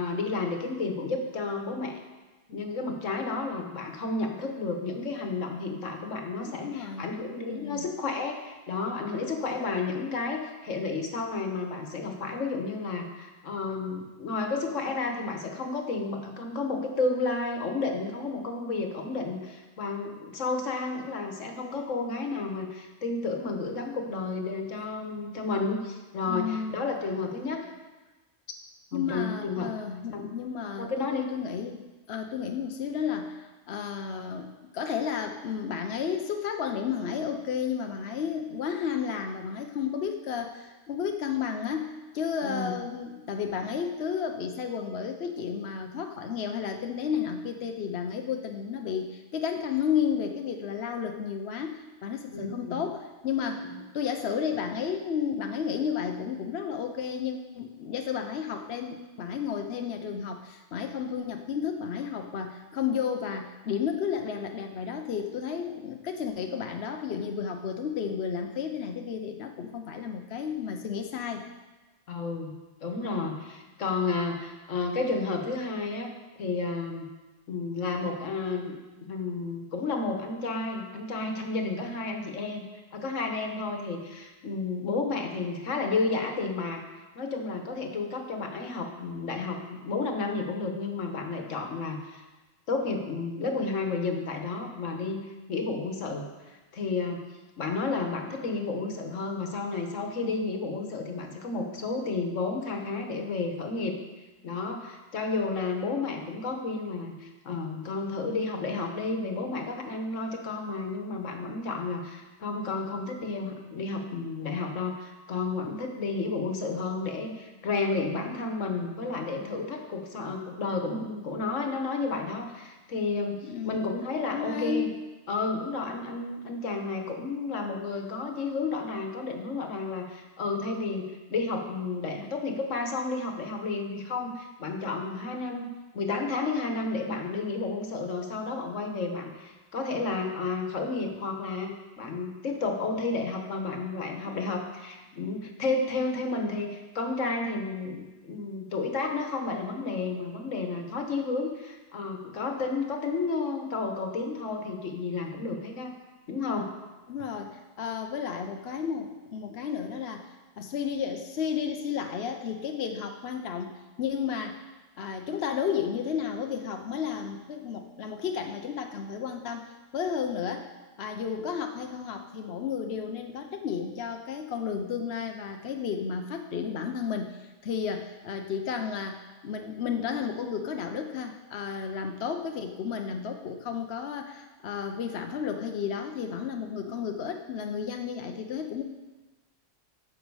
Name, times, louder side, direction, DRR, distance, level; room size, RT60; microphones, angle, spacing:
voice 1, 0.0-2.0 2.5-27.6 28.9-29.7 30.1-30.3 30.8-31.3 42.4-42.7 52.3-52.8 72.1-72.5 72.8-76.1 76.4-77.1 77.5-78.8 79.0-82.6 82.9-86.8 87.1-92.2 92.7-95.2 95.5-97.3 97.6-104.0 104.4-124.9 125.3-135.7 135.9-155.9 156.3-156.7, left 3 dB, 75° left, 4 dB, 1.5 m, -31 dB
voice 2, 6.5-7.1 7.5-7.9 26.3-26.8 28.9-71.5 123.4-123.8 124.3-124.9 144.3-144.4 157.1-164.6 165.0-170.7 171.0-188.8, left 7 dB, 60° left, 5 dB, 0.9 m, -32 dB
13.5 x 6.0 x 4.7 m, 1.2 s
omnidirectional pair, 1.3 m